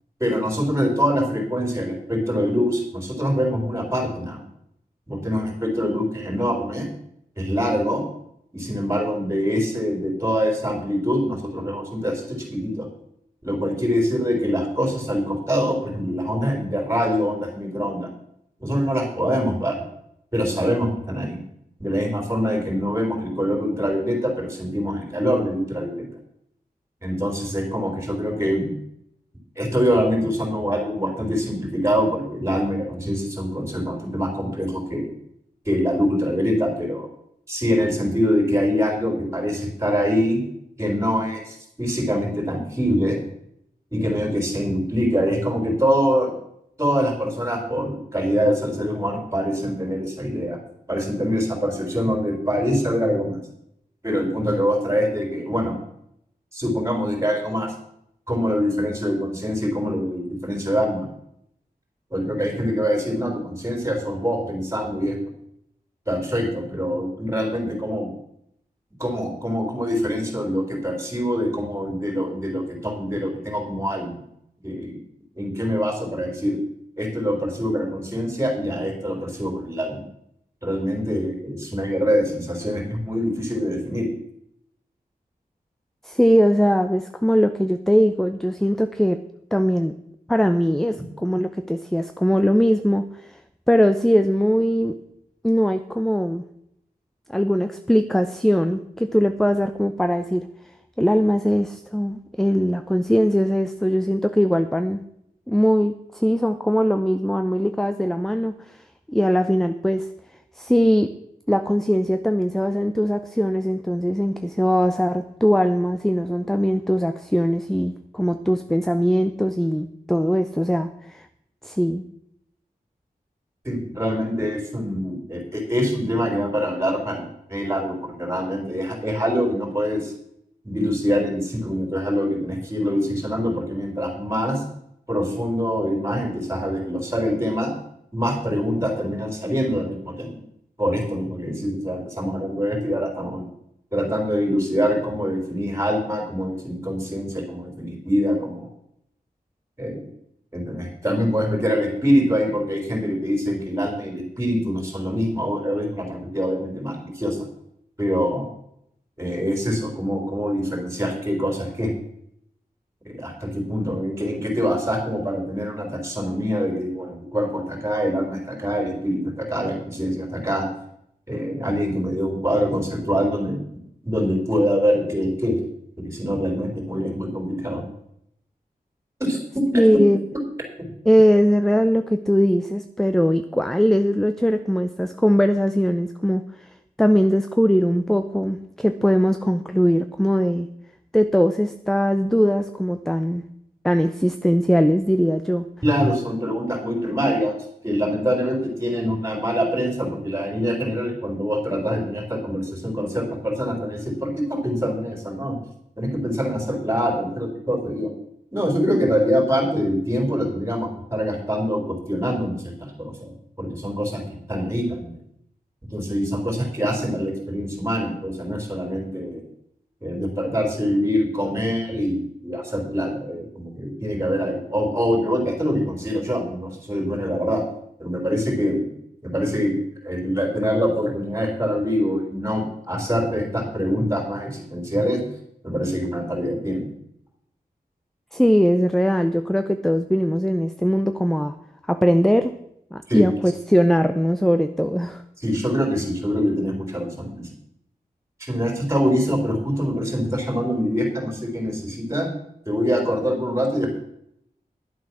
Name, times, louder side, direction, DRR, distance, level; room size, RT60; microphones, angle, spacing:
voice 1, 0.2-4.4 5.1-6.9 7.4-8.0 8.5-12.9 13.4-18.1 18.6-19.8 20.3-21.4 21.8-26.1 27.0-28.7 29.6-35.1 35.7-37.1 37.5-40.4 40.8-43.2 43.9-46.3 46.8-50.6 50.9-53.4 54.0-55.7 56.5-57.7 58.3-61.1 62.1-65.2 66.1-68.1 69.0-74.2 74.6-75.0 75.4-76.6 77.0-80.0 80.6-84.1 123.6-130.1 130.6-134.6 135.1-137.7 138.1-140.4 140.8-143.5 143.9-148.7 149.8-150.0 150.5-157.4 158.0-158.4 159.2-161.9 163.0-170.7 171.3-173.6 174.0-175.6 176.0-177.8 179.2-180.1 195.8-197.5 197.8-205.6 206.0-208.1 208.5-213.3 213.6-214.2 214.5-215.2 215.9-219.4 220.0-227.6 228.0-228.9 229.2-229.8 230.0-235.2 235.6-236.9 243.1-243.2 245.4-247.5 248.4-252.3 252.7-253.9, equal, 20° right, 2 dB, 3.9 m, -24 dB
voice 2, 86.0-89.2 89.5-89.9 90.3-93.0 93.7-94.9 95.4-96.4 97.3-100.4 101.0-105.0 105.5-108.5 109.1-110.0 110.6-111.1 111.5-121.3 121.6-122.0 179.7-180.2 181.1-186.4 187.0-190.7 191.1-193.4 193.8-195.6 238.3-241.5 241.9-242.5 242.9-245.2, equal, ahead, 9 dB, 0.6 m, -20 dB
11.0 x 8.0 x 6.2 m, 0.74 s
wide cardioid pair, 70°, 16 cm